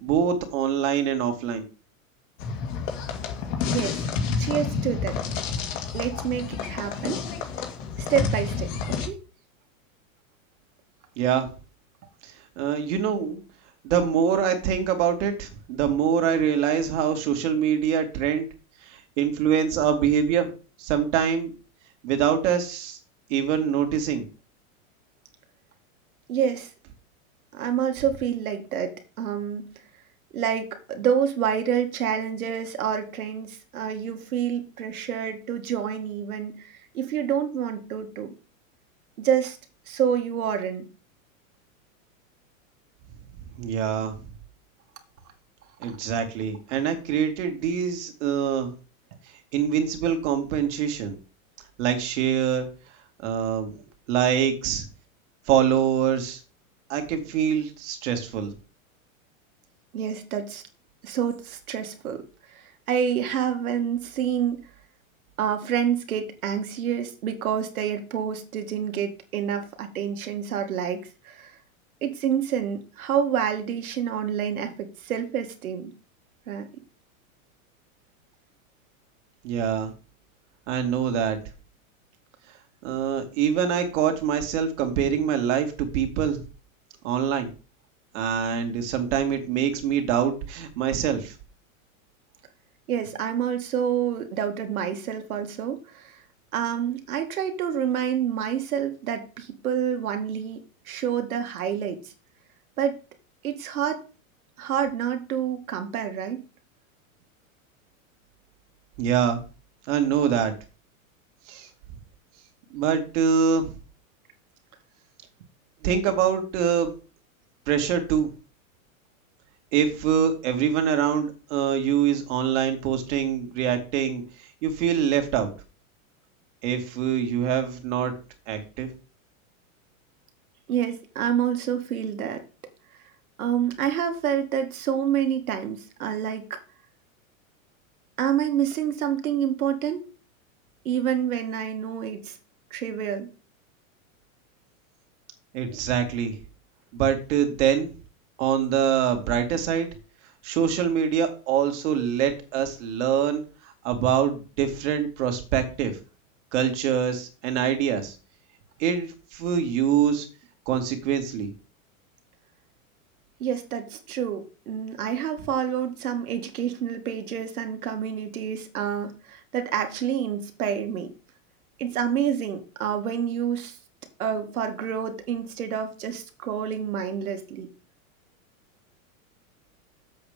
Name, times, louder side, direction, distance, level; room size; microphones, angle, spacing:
voice 1, 0.0-1.6 11.2-11.5 12.6-13.4 13.8-18.4 18.9-20.5 20.8-21.5 22.0-23.0 23.3-24.2 43.6-44.1 45.8-48.7 49.5-51.2 51.8-52.7 53.2-53.8 54.1-54.8 55.5-56.4 56.9-58.5 79.4-79.9 80.7-81.4 82.8-86.4 87.0-87.5 88.1-91.3 109.0-109.4 109.9-110.5 111.5-111.7 112.7-113.6 115.8-116.9 117.7-118.3 119.7-124.2 124.6-125.5 126.6-128.1 128.5-128.9 145.5-146.3 146.9-147.9 148.4-149.9 150.4-153.4 153.8-156.0 156.5-158.2 158.8-160.3 160.7-161.5, right 8 dB, 55° right, 2.5 m, -24 dB
sound 1, 2.4-9.1, left 5 dB, 65° left, 2.4 m, -29 dB
voice 2, 3.7-4.0 4.4-5.2 5.9-7.2 8.0-9.2 26.3-26.7 27.5-29.8 30.3-38.3 39.2-39.6 39.9-40.9 45.8-46.0 59.9-60.6 61.0-62.2 62.5-64.6 65.4-71.5 72.0-75.9 76.5-76.8 92.9-96.2 96.5-102.1 102.8-103.0 103.4-104.1 104.6-106.4 130.7-132.4 133.4-136.6 138.2-140.0 140.8-142.4 142.7-143.3 163.4-171.1 171.8-173.7 174.2-177.7, right 9 dB, 80° right, 2.2 m, -28 dB
7.8 x 7.5 x 5.1 m
supercardioid pair, 145°, 42 cm